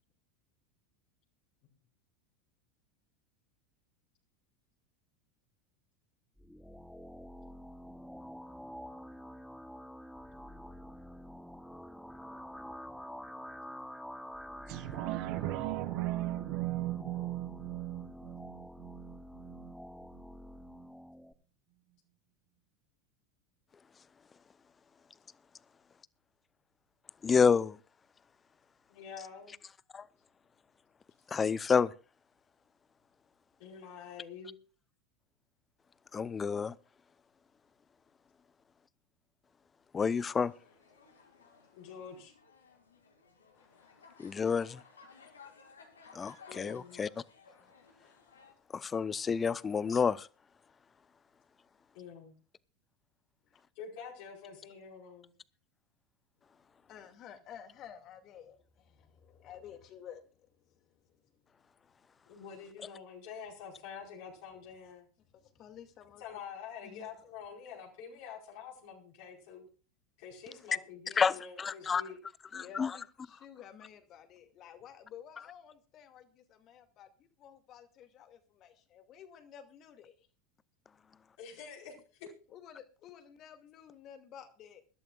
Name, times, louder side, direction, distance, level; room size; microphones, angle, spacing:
sound 1, 6.4-21.3, equal, 5° left, 1.0 m, -48 dB
sound 2, 14.7-19.7 20.2-20.3, right 17 dB, 55° right, 1.1 m, -36 dB
voice 1, 27.2-27.8 29.9-30.1 31.3-31.9 36.1-36.7 39.9-40.5 44.2-44.8 46.1-47.1 48.7-50.3 71.2-72.0 72.5-72.9, left 6 dB, 25° left, 0.6 m, -29 dB
voice 2, 28.9-29.5 33.6-34.6 41.7-42.3 46.5-47.1 51.9-52.3 53.7-55.3 62.3-65.1 66.2-69.7 70.2-72.2 81.4-82.3, left 6 dB, 60° left, 4.9 m, -47 dB
sound 3, 40.1-48.5, left 5 dB, 90° left, 2.6 m, -58 dB
voice 3, 56.9-61.4 65.2-66.4 66.8-67.2 69.3-69.4 72.5-80.3 82.5-84.8, left 9 dB, 45° left, 2.3 m, -53 dB
23.5 x 12.0 x 2.4 m
hypercardioid pair, 85°, 0 cm